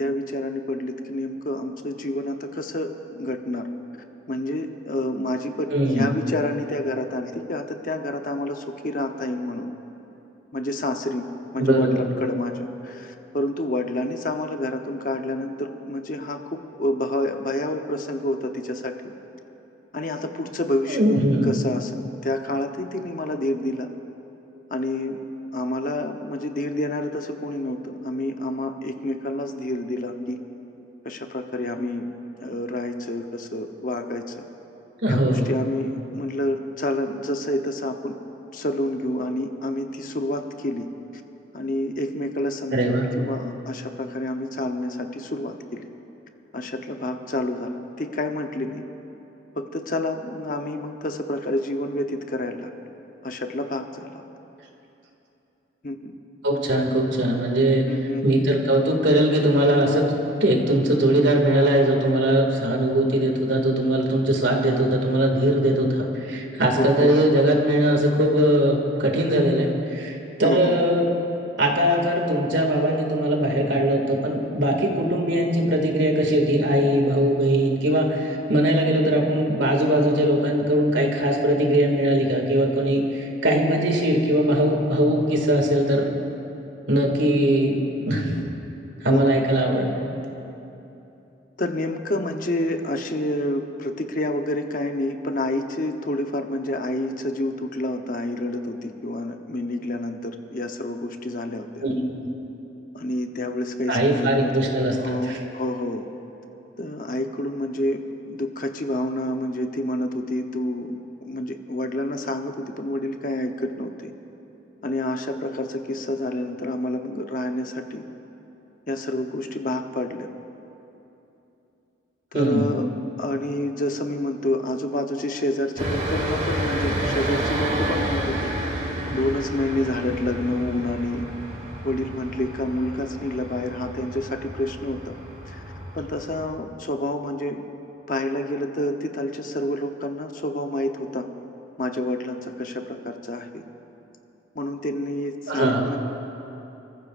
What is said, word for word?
त्या विचाराने पडलेत, की नेमकं आमचं जीवन आता कसं घडणार? म्हणजे अ, माझी पत्नी ह्या हं. विचाराने त्या घरात आली की आता त्या घरात आम्हाला सुखी राहता येईल म्हणून. म्हणजे सासरी, म्हणजे बरोबर. वडिलांकडे माझ्या. परंतु वडिलांनीच आम्हाला घरातून काढल्यानंतर म्हणजे हा खूप अ, भय भयावह प्रसंग होता तिच्यासाठी. आणि आता पुढचं भविष्य हं, नेमकं हं. कसं असेल? त्या काळातही तिने मला धीर दिला आणि आम्हाला म्हणजे धीर देणारं तसं कोणी नव्हतं. आम्ही आम्हा एकमेकांनाच धीर दिला, की कशाप्रकारे आम्ही अ, राहायचं, कसं वागायचं. ह्या गोष्टी हो. आम्ही म्हटलं चालेल जसं आहे तसं आपण सलून घेऊ आणि आम्ही ती सुरुवात केली आणि एकमेकाला अरे समजून वाह! किंवा अशा प्रकारे आम्ही चालण्यासाठी सुरुवात केली. अशातला भाग चालू झाला. ती काही म्हटली नाही. फक्त चला मग आम्ही मग तशा प्रकारे जीवन व्यतीत करायला लागलो. अशातला भाग झाला होता. हं, हं. खूप छान, खूप छान. म्हणजे हं, हं. मी तर कौतुक करेल, की तुम्हाला असंच एक तुमचा जोडीदार मिळाला आहे, जो तुम्हाला सहानुभूती देत होता, तो तुम्हाला तुमचा साथ देत होता, तुम्हाला धीर देत होता. हो, आजकाल तर हो. हे जगात मिळणं असं खूप अ, कठीण झालेलं आहे. तर हो, हो. अ, आता जर तुमच्या बाबांनी तुम्हाला बाहेर काढलं होतं, पण बाकी कुटुंबियांची प्रतिक्रिया कशी होती? आई, भाऊ-बहीण किंवा म्हणायला गेलो तर आपण आजूबाजूच्या लोकांकडून काही खास प्रतिक्रिया मिळाली का? किंवा कोणी काही मजेशीर किंवा भावुक भावूक किस्सा असेल तर नक्की आम्हाला ऐकायला आवडेल. तर नेमकं म्हणजे अशी प्रतिक्रिया वगैरे काही नाही. पण आईचे थोडेफार म्हणजे आईचा जीव तुटला होता. आई रडत होती किंवा मी निघाल्यानंतर या सर्व गोष्टी झाल्या होत्या. हं. आणि त्यावेळेस काही आई समजत फार नव्हतं. इमोशनल हो, असतात. हो, हो. तर आईकडून म्हणजे दुःखाची भावना म्हणजे ती म्हणत होती, "तू" म्हणजे वडिलांना सांगत होती, पण वडील काही ऐकत नव्हते. आणि अशा प्रकारचा किस्सा झाल्यानंतर आम्हाला मग राहण्यासाठी या सर्व गोष्टी भाग पाडल्यात. तर हं. अ, आणि जसं मी म्हणतो आजूबाजूचे शेजारचे लोकांना पण म्हणजे शेजारची लोकं पण म्हणत होते. दोनच महिने झालेत लग्न होऊन आणि वडील म्हटले का मुलगाच निघाला बाहेर हा त्यांच्यासाठी प्रश्न होता. पण तसा स्वभाव म्हणजे पाहायला गेलं तर तिथालच्या सर्व लोकांना स्वभाव माहीत होता. माझ्या वडिलांचा कशा प्रकारचा आहे. म्हणून त्यांनी हां. सांगितलं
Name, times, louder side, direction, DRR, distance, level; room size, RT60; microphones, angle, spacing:
voice 1, 0.0-3.7 4.3-9.7 10.5-11.2 11.5-19.1 19.9-23.9 24.7-25.2 25.5-30.4 31.0-32.1 32.4-34.4 35.1-38.1 38.5-40.9 41.5-45.9 46.5-48.8 49.6-52.7 53.2-54.2 55.8-56.1 57.9-58.2 66.7-67.2 70.4-70.8 88.0-88.5 89.1-89.2 91.6-101.8 102.9-104.5 104.9-106.1 106.8-114.1 114.8-118.1 118.9-120.3 122.3-122.9 123.2-128.5 129.1-131.2 131.8-135.2 135.5-135.6 135.9-137.6 138.1-141.3 141.8-143.6 144.5-146.0, left 1 dB, 45° left, 5 dB, 0.9 m, -28 dB
voice 2, 5.7-6.1 11.6-12.0 20.9-21.5 35.0-35.5 42.7-43.1 56.4-57.8 58.2-60.0 60.4-71.1 71.6-86.1 86.9-87.8 88.1-88.4 89.0-90.0 101.8-102.0 103.9-105.4 122.3-122.7 145.5-145.8, right 1 dB, 80° right, 1 dB, 2.3 m, -21 dB
sound 1, 125.8-136.4, right 1 dB, 40° right, 3.6 m, -30 dB
29.5 x 15.0 x 2.5 m, 2.9 s
head